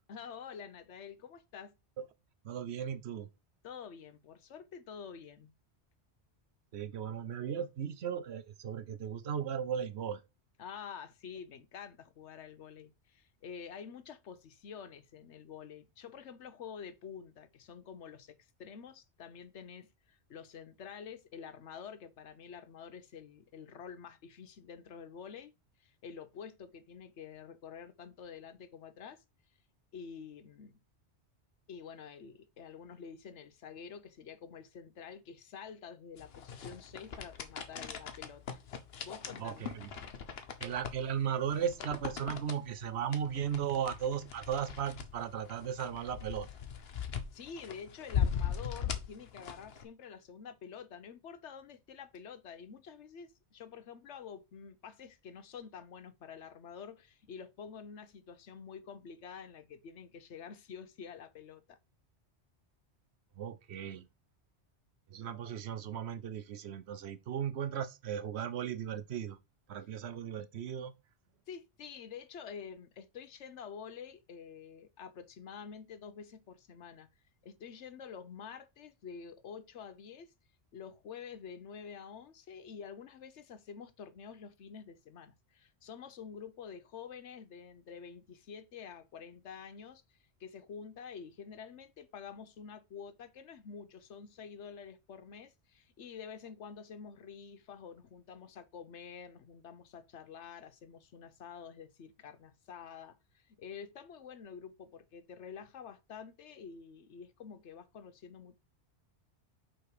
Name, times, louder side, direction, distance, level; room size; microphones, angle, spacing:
voice 1, 0.1-1.7 3.6-5.5 10.6-25.5 25.8-29.2 29.9-30.8 31.7-38.6 39.0-39.7 47.3-61.8 71.5-77.1 77.4-80.3 80.7-108.6, left 7 dB, 85° left, 1.1 m, -48 dB
voice 2, 2.4-3.3 6.7-10.2 39.4-39.9 40.6-46.5 63.4-64.1 65.1-69.4 69.7-70.9, right 8 dB, 70° right, 1.0 m, -36 dB
sound 1, 36.2-49.8, left 7 dB, 60° left, 1.1 m, -39 dB
5.9 x 5.1 x 4.7 m
omnidirectional pair, 1.2 m